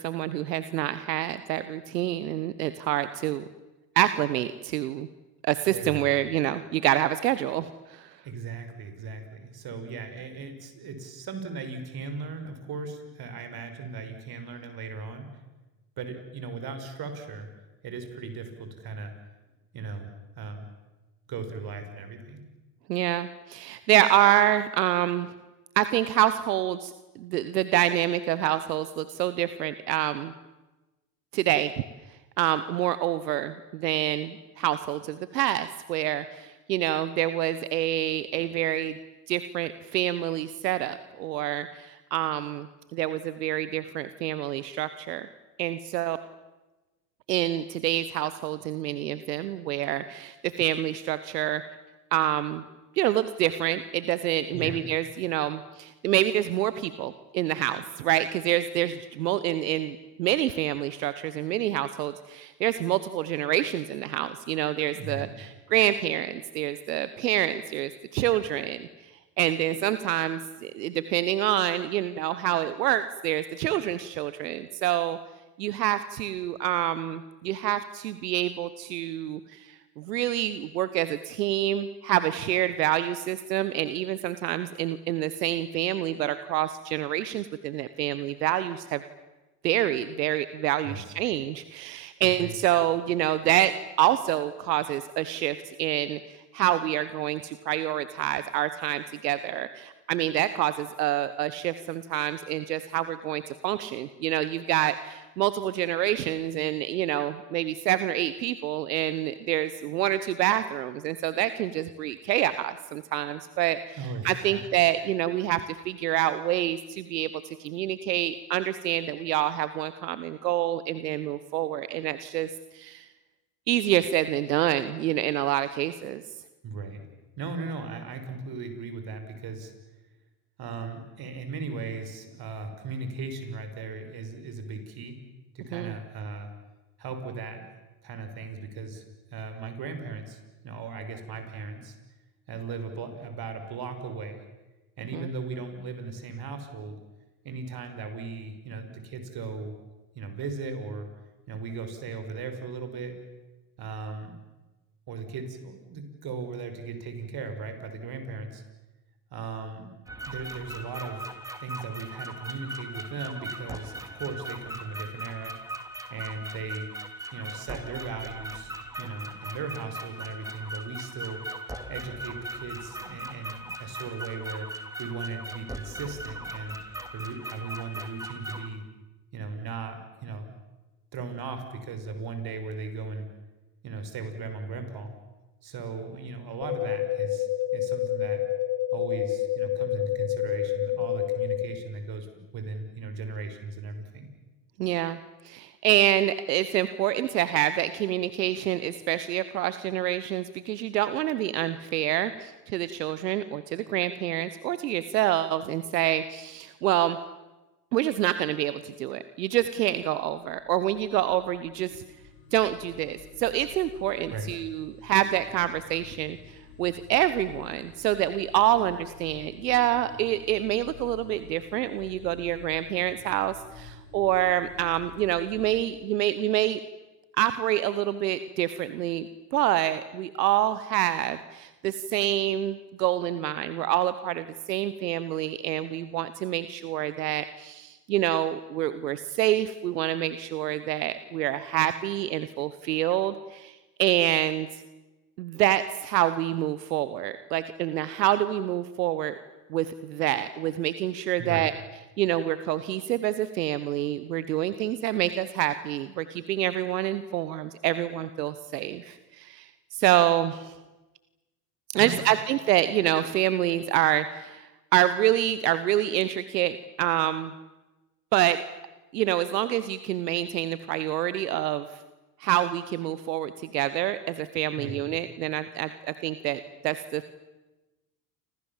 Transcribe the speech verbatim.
someone who has not had that routine, and it's hard to acclimate to a system where, you know, you gotta have a schedule. Exactly, exactly. So yeah, i it's it's something that you can learn, of course. Uh, I imagine that you can learn it later on, but it, you know, without structure, it is pretty difficult to kind of, you know, um, go through life and everything. Yeah. There are, um, I think households, the, the dynamic of households looks so different um, today, um, moreover, than households of the past, where, you know, there was a, a very different family setup, or um, there was a very different family structure. And so in today's households, in many of them, where the family structure, um, you know, looks different. It doesn't. Maybe Yeah, there's, you know, maybe there's more people in the house, right? Because there's there's mo- in in many family structures, in many households, there's multiple generations in the house. You know, there's the exactly. grandparents, there's the parents, there's the children. And then sometimes, i- depending on, you know, how it works, there's the children's children. So you have to um, you have to be able to really work as a team, have a shared value system, and even sometimes in in the same family, but across generations within that family, values have varied, very values Yes, change. And agreed. so, you know, that also causes a shift in how we are going to prioritize our time together. I mean, that causes a, a shift sometimes in just how we're going to function. You know, you've got multiple generations and, you know, maybe seven or eight people, and there's one or two bathrooms. And so that can just breed chaos sometimes. But Oh I yeah, think that, you know, we have to figure out ways to be able to communicate, understand that we all have one common goal, and then move forward. And that's just easier said than done, you know, in a lot of cases. right. No, no, no. I, I completely agree with that because um, in, in many ways, uh, communication right there is is a big key to kind of Mhm. uh, help with that kind of things because uh, my grandparents, you know, or I guess my parents, uh, live a blo- about a block away, and even though we Mhm. don't live in the same household, anytime that we, you know, the kids go, you know, visit or you know we go stay over there for a little bit, um, or the kids o- th- go over there to get taken care of, right, by the grandparents. Um, there, there's a lot of things that we've had to communicate with them because, of course, they come from a different era and they, you know, set their values, you know, in their household and everything. But we still educate the kids in, in a sort of way where we want it to be consistent and the ru- and we want the routine to be, you know, not, you know, thrown off because of one day where they go and you know stay with grandma and grandpa. So you know a lot of that is is something that always you know comes into consideration, all the communication that goes within you know generations and everything. Yeah. And it's important to have that communication, especially across generations, because you don't want to be unfair to the children or to the grandparents or to yourselves and say, well, we're just not going to be able to do it. You just can't go over. Or when you go over, you just don't do this. So it's important Right. to have that conversation with everyone so that we all understand. Yeah, it, it may look a little bit different when you go to your grandparents' house, or um, you know, you may you may we may operate a little bit differently, but we all have the same goal in mind. We're all a part of the same family, and we want to make sure that, you know, we're we're safe. We want to make sure that we're happy and fulfilled, and that's how we move forward. Like, and now how do we move forward with that? With making sure that, Right. you know, we're cohesive as a family, we're doing things that make us happy, we're keeping everyone informed, everyone feels safe. So I just I No. think that, you know, families are are really are really intricate. Um, but you know, as long as you can maintain the priority of how we can move forward together as a family Right. unit, then I I, I think that that's the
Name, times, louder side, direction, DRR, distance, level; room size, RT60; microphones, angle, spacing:
voice 1, 0.0-3.4 4.0-5.1 5.4-8.2 22.9-25.3 25.8-30.3 31.3-31.7 32.4-39.0 39.3-42.7 42.9-45.3 45.6-46.2 47.3-51.6 52.1-52.6 53.0-69.1 69.4-75.2 75.6-89.0 89.6-114.0 114.2-117.3 117.6-123.1 123.7-126.2 135.7-136.0 145.1-145.3 194.8-195.2 195.4-207.2 207.9-212.0 212.5-226.8 227.4-244.8 245.4-249.4 249.7-251.7 252.2-260.7 261.9-267.5 268.3-268.6 269.1-272.0 272.4-277.3, right 13 dB, 85° right, 13 dB, 1.2 m, -27 dB
voice 2, 5.7-6.2 8.2-15.3 16.0-17.5 17.8-19.1 19.7-20.7 21.3-22.4 54.5-54.8 64.9-65.5 90.8-91.1 92.2-92.6 114.0-114.7 115.0-115.1 126.6-127.0 127.4-129.7 130.6-135.2 135.5-136.5 137.0-137.6 138.0-139.0 139.3-142.0 142.5-144.5 145.0-147.0 147.4-149.7 150.1-151.1 151.5-153.1 153.8-154.3 155.1-158.6 159.3-159.9 160.3-161.3 161.6-165.5 166.1-166.9 167.3-171.4 171.9-174.7 175.0-176.8 177.1-178.8 179.3-180.5 181.1-183.3 183.8-185.1 185.6-188.4 188.9-192.3 192.5-194.3 214.3-214.5 251.4-251.7 262.0-262.4 274.8-275.0, right 4 dB, 50° right, 7 dB, 6.2 m, -37 dB
sound 1, 160.1-178.7, right 1 dB, 5° right, 3.5 m, -39 dB
sound 2, 186.6-191.6, left 14 dB, 55° left, 3.5 m, -28 dB
sound 3, 210.0-225.8, left 6 dB, 75° left, 6.4 m, -49 dB
29.5 x 26.0 x 7.4 m, 1.1 s
hypercardioid pair, 80°, 47 cm